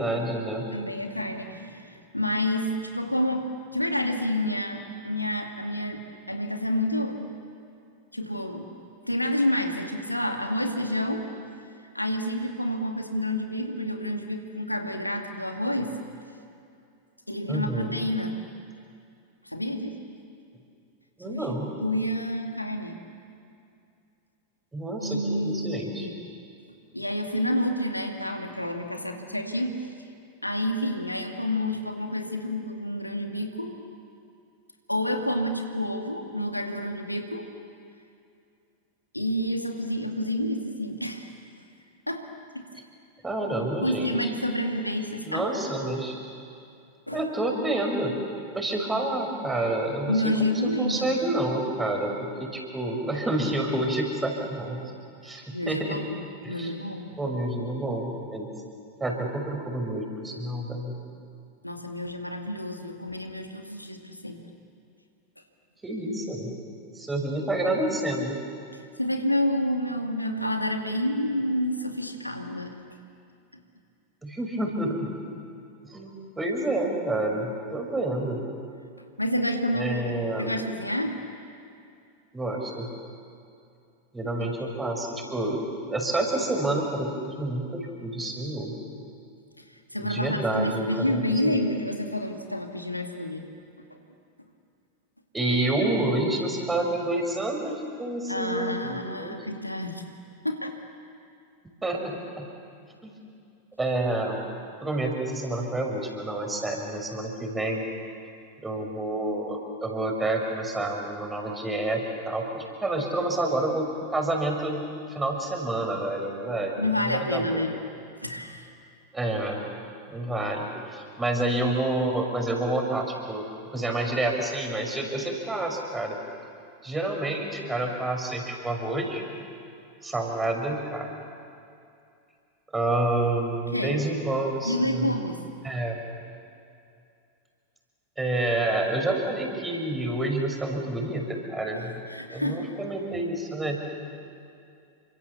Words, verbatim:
Aham. Peguei carta. Mas, tipo, eu como de verdade, assim, minha minha a minha alimentação é muito, tipo, tem nada demais. É tipo, sei lá, arroz, feijão, aí eu sempre como alguma coisa com grão de bico, porque o grão de bico com carboidrato do arroz, ele tem uma Uhum. proteína, sabia? Ah, não. Queer Iron. Nossa, que diferente. E aí eu fui na Nutri, né, e tal, pra passar tudo certinho. Aí, enfim, aí como, tipo, alguma coisa sempre com com grão de bico, ou eu como, tipo, ovo no lugar do grão de bico, e eu só cozinho, eu cozinho isso, assim. Caramba, Um esquema de gente. sobrevivência, sabe? Nossa, mas eu tô vendo. Mas te falar, cara, eu não sei como você consegue não, cara. Porque, tipo, pra mim hoje que sacanagem. Miojo é bom. Miojo é bom. Pô, miojo é bom. Mas, cara, até pouco eu como miojo, por sinal, velho. Nossa, miojo é maravilhoso. Eu comeria miojo todos os dias pra sempre. Que isso, né? Sorrinho tá agradecendo. Você vê que meu, meu, meu paladar é bem sofisticado, né? Pois é, cara. Tô vendo. Mas você gosta de, você É, gosta de cozinhar? gosto. Geralmente eu faço. Tipo, é só essa semana, cara, que eu fiz muito fast food, senhor. De Semana passada verdade, você eu falou quase não comigo que cozinhei. você falou que você tava pedindo ajuda. Eu, a gente não se fala tem dois anos, então assim, né? Ah, verdade. É, prometo que essa semana foi a última, não, é sério. Na semana que vem eu vou, eu vou até começar uma nova dieta e tal. Tipo, cara, de toda começar agora, eu vou pro casamento no final de semana, velho. Velho, Não não vale a vai dar pena, bom. né? É, não vai. Mas aí eu vou, mas eu vou voltar, tipo, cozinhar mais direto, assim, mas eu, eu sempre faço, cara. Geralmente, cara, eu faço sempre tipo arroz, salada, cara. Ahn, de vez em quando, Legumes assim. bons. É, eu já falei que hoje você tá muito bonita, cara. Eu não experimentei isso, né?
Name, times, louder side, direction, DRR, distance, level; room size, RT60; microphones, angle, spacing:
voice 1, 0.0-0.6 17.5-17.9 21.2-21.7 24.7-26.1 43.2-44.3 45.2-46.2 47.1-48.2 48.5-50.5 50.8-54.9 55.2-56.0 56.4-56.7 57.2-58.5 59.0-61.0 65.8-66.6 66.9-68.4 74.2-75.2 75.8-78.4 79.7-80.6 82.3-82.9 84.1-85.6 85.9-88.8 90.0-91.7 95.3-99.4 101.8-102.5 103.0-103.1 103.8-104.4 104.8-107.8 108.6-114.8 115.1-117.7 119.1-119.6 120.1-126.2 126.8-129.2 130.0-131.1 132.7-135.2 135.6-136.0 138.2-142.0 142.3-143.8, right 1 dB, 10° right, 2 dB, 5.7 m, -28 dB
voice 2, 0.7-3.5 3.7-6.0 6.3-7.2 8.1-8.7 9.0-11.2 11.9-15.9 17.3-18.3 19.4-20.0 21.3-21.6 21.8-23.0 25.0-26.1 26.9-29.9 30.4-33.8 34.9-37.5 39.1-41.3 42.1-42.2 43.8-45.5 47.1-47.3 50.1-51.1 55.5-56.2 56.5-57.1 61.6-64.4 68.7-72.8 79.2-80.1 80.4-81.2 89.6-89.7 89.9-93.4 98.3-100.0 100.4-100.7 116.8-117.8 118.2-118.7 133.7-134.0 134.6-135.4 141.7-141.8 142.1-142.7, left 1 dB, 85° left, 4 dB, 2.2 m, -29 dB
29.5 x 25.0 x 7.1 m, 2.4 s
figure-of-eight pair, 90°, 0 cm